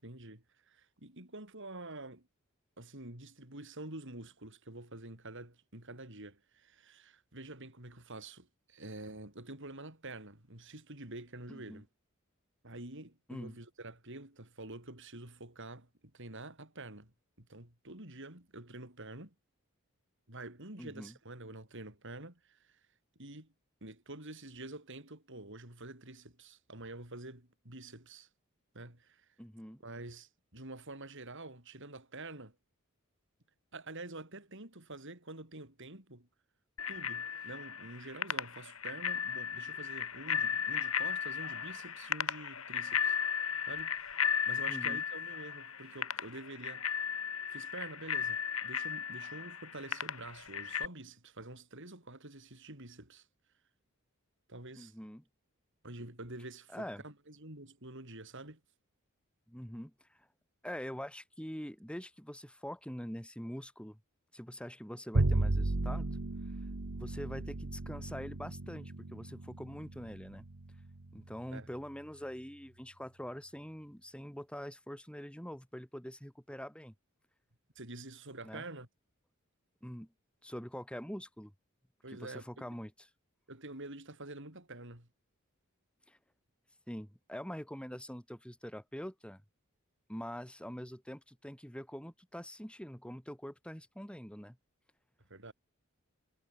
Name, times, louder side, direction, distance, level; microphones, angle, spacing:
voice 1, 0.0-2.3 2.8-11.9 12.6-15.9 16.1-17.1 17.4-19.3 20.3-22.8 23.2-23.5 23.8-28.3 28.7-29.3 29.8-32.5 33.7-36.3 36.9-43.2 43.7-46.9 47.5-53.3 54.5-54.9 55.8-58.6 71.5-71.7 77.7-78.9 82.0-82.7 83.5-85.1 95.3-95.5, right 2 dB, 60° right, 6.6 m, -47 dB
voice 2, 11.5-11.8 13.3-13.6 20.8-21.1 29.4-29.8 44.7-45.0 54.7-55.2 56.7-57.0 59.5-59.9 60.6-64.0 64.3-66.2 66.9-70.5 71.1-76.9 78.4-78.6 79.8-80.1 80.4-81.5 82.1-82.9 86.1-86.2 86.9-89.4 90.1-94.6, equal, 5° left, 5.8 m, -44 dB
Bicycle bell, 36.8-50.9, left 7 dB, 80° left, 4.1 m, -35 dB
Bowed string instrument, 65.1-71.6, right 2 dB, 80° right, 1.2 m, -35 dB
head